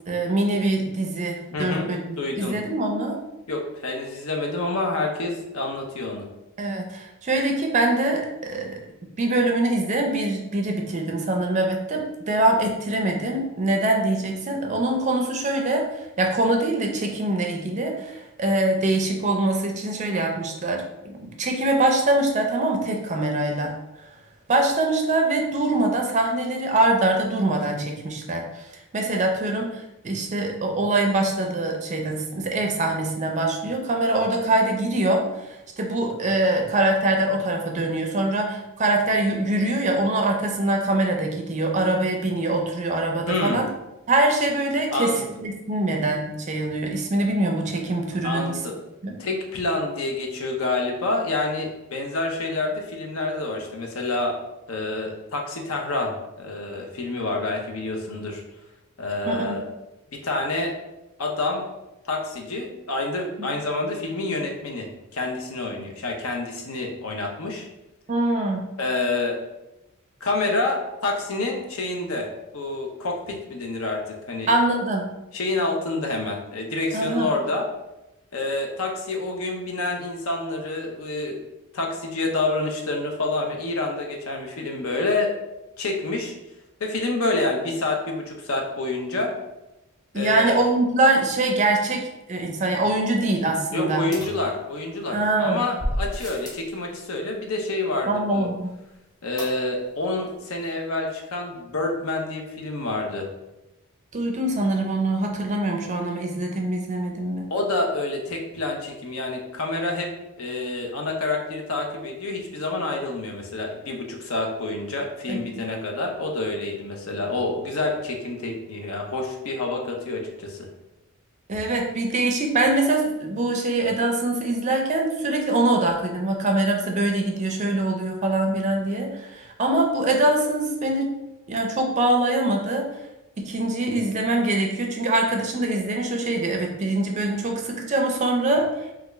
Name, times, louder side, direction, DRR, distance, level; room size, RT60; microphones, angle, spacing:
voice 1, 0.1-3.2 6.6-8.8 9.2-23.7 24.5-43.7 44.1-48.6 49.0-49.2 59.3-59.6 63.4-63.5 68.1-68.7 74.5-75.1 76.9-77.3 90.1-94.1 95.1-95.6 98.1-98.7 104.1-107.5 115.3-115.4 121.5-131.1 131.5-132.9 133.4-138.9, right 2 dB, 35° right, 2 dB, 0.4 m, -23 dB
voice 2, 1.5-1.9 2.2-2.6 3.5-6.3 43.3-43.6 44.9-45.3 48.2-48.7 49.2-54.4 54.7-58.4 59.0-59.6 60.1-60.7 61.2-61.6 62.0-67.7 68.8-69.4 70.2-74.5 75.3-77.7 78.3-81.4 81.7-85.3 85.8-86.3 86.8-89.3 90.1-90.6 93.7-98.5 99.2-103.3 107.5-110.1 110.4-120.7, left 2 dB, 70° left, 2 dB, 0.6 m, -28 dB
sound 1, 94.1-95.1 95.8-96.7 99.4-100.0 100.3-100.4 100.6-100.7, equal, 15° left, 0.7 m, -32 dB
3.4 x 2.4 x 3.0 m, 0.96 s
head